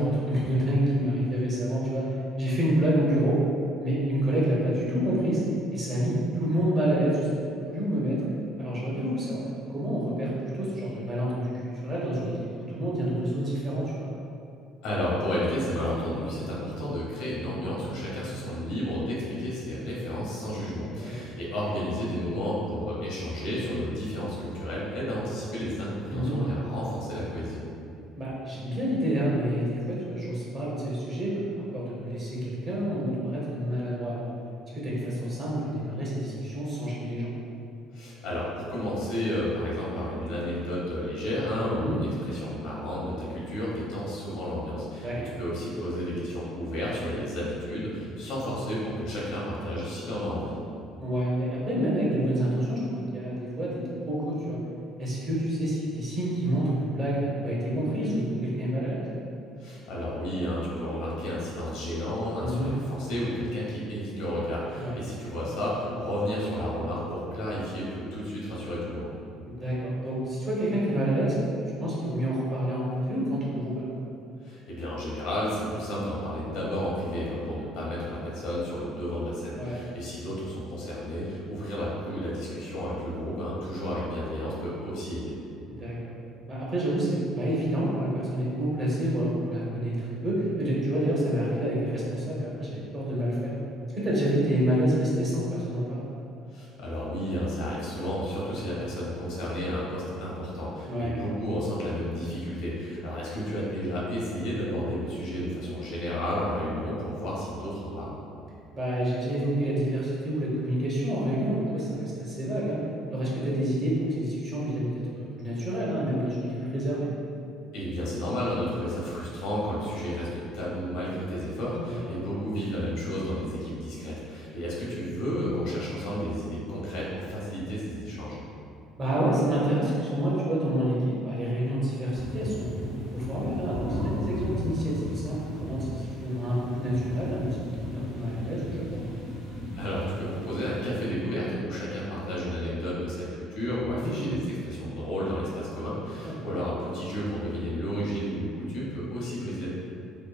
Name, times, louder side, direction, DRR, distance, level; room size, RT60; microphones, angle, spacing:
voice 1, 0.0-2.0 2.4-3.4 3.8-5.4 5.7-7.4 7.7-8.2 8.6-14.1 20.9-21.1 26.1-26.4 28.2-34.3 34.7-37.3 41.8-42.0 45.0-45.1 51.0-54.6 55.0-59.2 62.3-62.7 64.8-65.0 69.5-71.4 71.8-73.9 79.6-79.9 85.7-86.1 86.5-93.5 93.9-96.1 100.9-101.2 108.7-112.8 113.1-114.9 115.1-117.1 121.8-122.2 129.0-139.0 144.0-144.3 146.2-146.5, right 1 dB, 35° right, -6 dB, 0.8 m, -28 dB
voice 2, 14.8-27.6 37.9-45.1 45.4-50.5 59.6-69.1 74.4-85.3 96.5-108.2 117.7-128.4 139.7-149.7, equal, 80° left, -5 dB, 0.7 m, -32 dB
sound 1, 132.1-140.9, left 1 dB, 90° right, 0.8 m, -35 dB
2.8 x 2.2 x 2.3 m, 2.5 s
cardioid pair, 125°, 0 cm